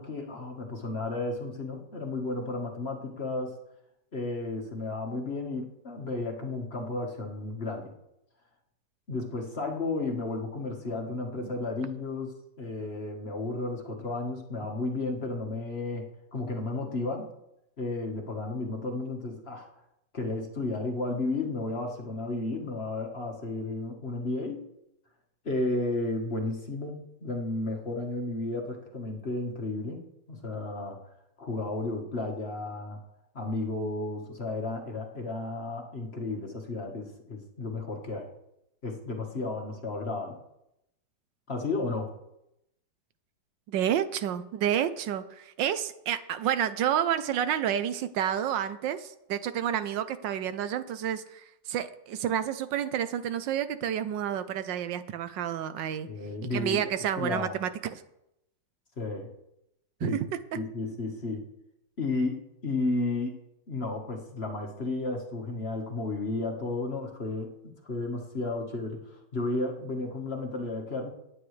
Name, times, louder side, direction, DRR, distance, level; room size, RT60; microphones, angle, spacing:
voice 1, 0.0-3.6 4.1-7.9 9.1-17.3 17.8-19.7 20.1-24.7 25.4-31.0 31.4-33.0 33.3-38.3 38.8-40.4 41.5-42.1 56.1-57.5 59.0-59.3 60.0-60.2 60.5-61.5 62.0-71.1, left 2 dB, 35° left, 2 dB, 1.5 m, -33 dB
voice 2, 43.7-56.1 56.5-58.0 60.0-60.2, right 10 dB, 75° right, 12 dB, 1.4 m, -30 dB
18.0 x 9.3 x 3.3 m, 0.84 s
omnidirectional pair, 2.0 m